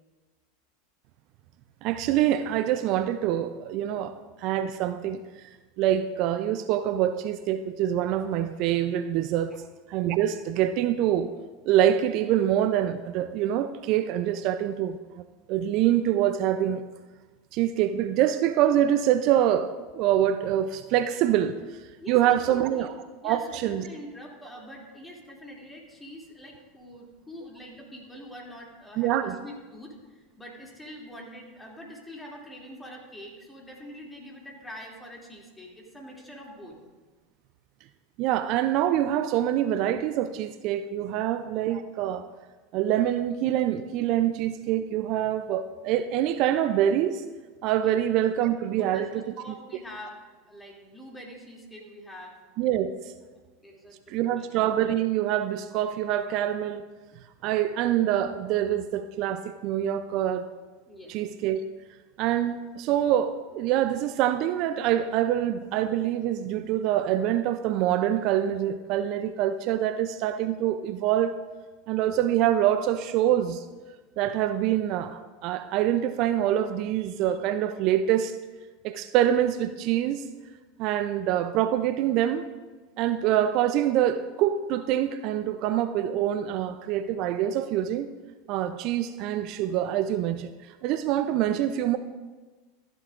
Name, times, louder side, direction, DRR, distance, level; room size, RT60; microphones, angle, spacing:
voice 1, 1.8-5.5 5.8-9.5 9.9-11.3 11.7-16.8 17.5-21.8 22.1-22.9 23.2-23.9 29.0-29.3 38.2-42.2 42.7-47.2 47.6-49.1 52.6-52.9 54.1-56.8 57.4-60.5 61.1-61.6 62.2-71.4 71.9-73.6 74.2-78.3 78.8-80.3 80.8-82.5 83.0-88.1 88.5-90.5 90.8-92.0, right 11 dB, 55° right, 11 dB, 0.4 m, -25 dB
voice 2, 22.0-22.9 23.2-36.8 41.1-41.3 47.8-48.0 48.7-52.4 53.3-54.5 60.9-61.2, equal, 10° left, -1 dB, 2.6 m, -45 dB
14.5 x 10.5 x 2.5 m, 1.3 s
hypercardioid pair, 90°, 0 cm